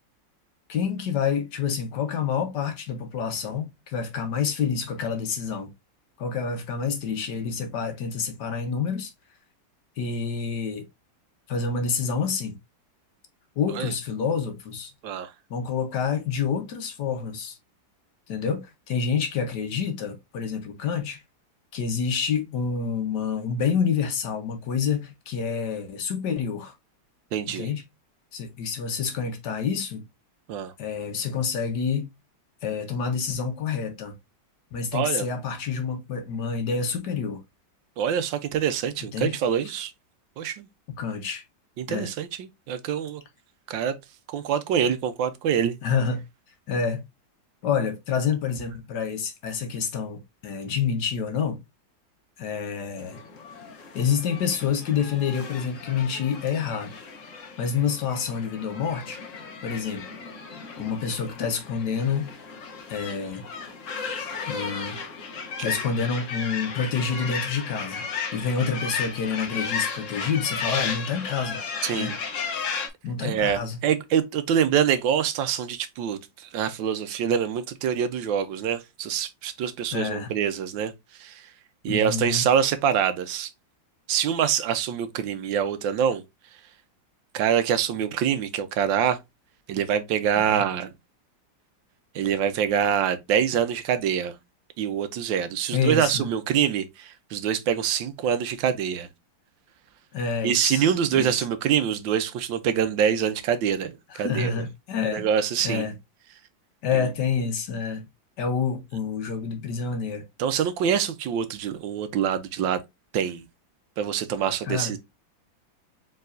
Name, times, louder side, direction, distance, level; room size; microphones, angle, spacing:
voice 1, 0.7-5.7 6.2-9.1 10.0-10.9 11.5-12.6 13.6-14.9 15.5-17.6 18.3-21.2 21.7-26.7 27.5-27.8 28.3-30.0 30.8-32.1 32.6-34.1 34.7-37.4 39.1-39.4 39.6-39.7 40.9-41.4 41.9-42.1 45.8-46.2 46.7-47.0 47.6-51.6 52.4-53.2 53.9-56.9 57.6-59.2 59.6-60.0 60.8-62.3 62.9-63.4 64.5-65.0 65.6-68.0 68.3-71.6 71.9-72.1 73.0-73.8 79.9-80.3 81.9-82.4 90.4-90.6 95.7-96.3 100.1-100.8 101.1-101.4 104.1-105.3 105.6-105.9 106.8-108.0 108.4-110.3 114.6-114.9, left 6 dB, 65° left, 1.4 m, -28 dB
voice 2, 27.3-27.7 30.5-30.7 34.9-35.3 38.0-39.9 40.4-40.7 41.8-43.2 43.7-44.0 44.3-45.8 65.6-65.7 71.8-72.2 73.2-80.9 81.2-81.4 81.8-83.5 84.1-86.2 87.3-89.2 89.7-90.9 92.1-94.3 94.8-99.1 100.4-104.6 105.1-105.9 106.9-107.1 110.4-112.8 113.1-113.4 114.0-115.0, right 8 dB, 80° right, 1.4 m, -25 dB
sound 1, 53.0-72.9, left 5 dB, 50° left, 1.1 m, -35 dB
4.5 x 4.1 x 2.5 m
omnidirectional pair, 2.1 m